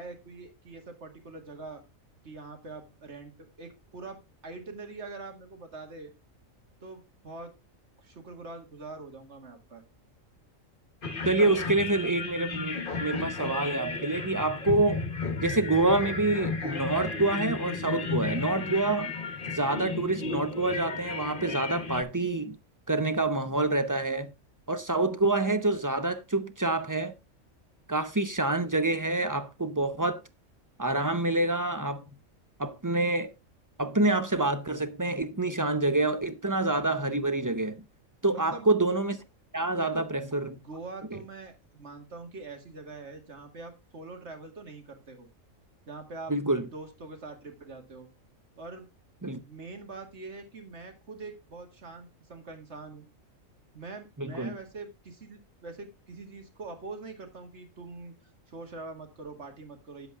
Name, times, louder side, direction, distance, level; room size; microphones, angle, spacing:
voice 1, 0.0-1.8 2.2-3.3 3.6-4.2 4.4-6.1 6.8-7.5 8.0-9.8 38.2-38.7 39.7-40.2 40.5-45.3 45.9-46.3 46.7-48.1 48.6-48.9 49.3-53.1 53.7-58.1 58.5-60.1, right 3 dB, 55° right, 2.3 m, -44 dB
sound 1, 11.0-22.0, left 4 dB, 40° left, 1.3 m, -34 dB
voice 2, 11.2-15.0 15.4-19.1 19.5-22.6 22.9-24.3 24.7-27.1 27.9-30.2 30.8-32.0 32.6-33.3 33.8-37.8 38.2-39.2 39.5-40.6 41.1-41.2 46.3-46.7 49.2-49.4 54.2-54.6, right 2 dB, 20° right, 0.5 m, -27 dB
10.0 x 7.9 x 3.6 m
omnidirectional pair, 1.4 m